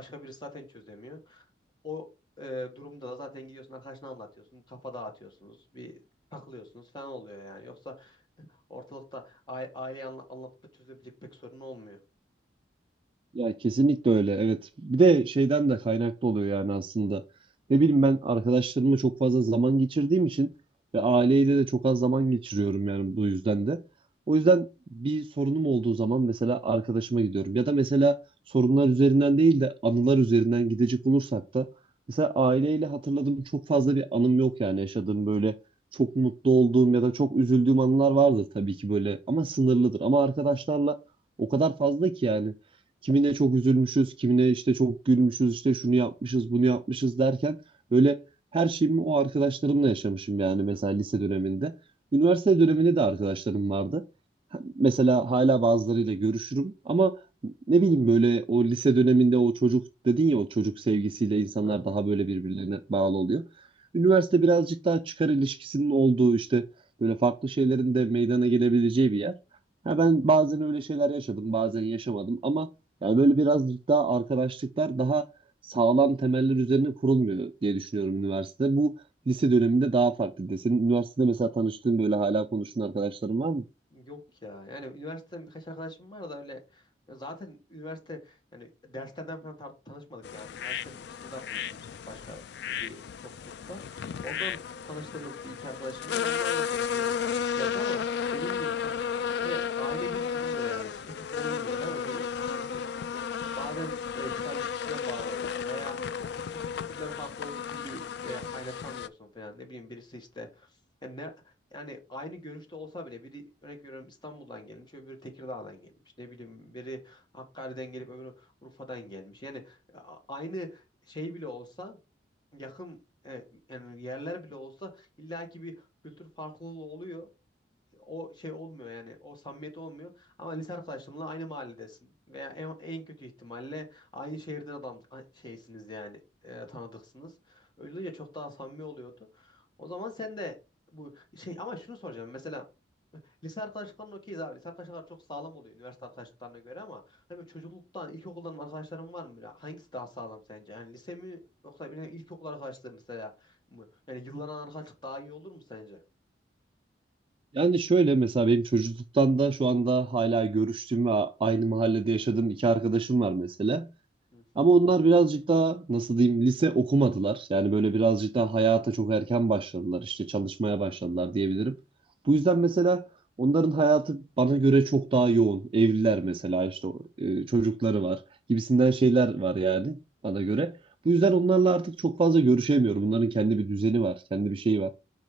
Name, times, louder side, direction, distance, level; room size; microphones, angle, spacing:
voice 1, 0.0-1.4 1.8-2.1 2.4-6.0 6.3-12.0 61.6-62.0 83.9-98.9 99.4-103.0 103.5-106.6 106.9-110.7 111.0-122.0 122.5-123.0 123.2-127.3 128.1-140.6 140.9-142.6 143.2-156.0 164.3-164.7, left 1 dB, 25° left, 1.4 m, -42 dB
voice 2, 13.3-17.2 17.7-20.5 20.9-23.8 24.3-28.2 28.5-31.7 32.1-35.6 35.9-41.0 41.4-42.5 43.0-47.6 47.9-48.2 48.5-51.7 52.1-54.0 54.5-57.2 57.4-63.4 63.9-66.7 67.0-69.4 69.8-72.7 73.0-75.2 75.6-78.9 79.3-83.6 157.5-163.9 164.6-171.8 172.3-173.1 173.4-178.2 178.5-180.8 181.0-184.9, right 3 dB, 30° right, 0.3 m, -24 dB
sound 1, 90.2-109.1, left 7 dB, 65° left, 0.3 m, -33 dB
5.4 x 4.2 x 4.7 m
head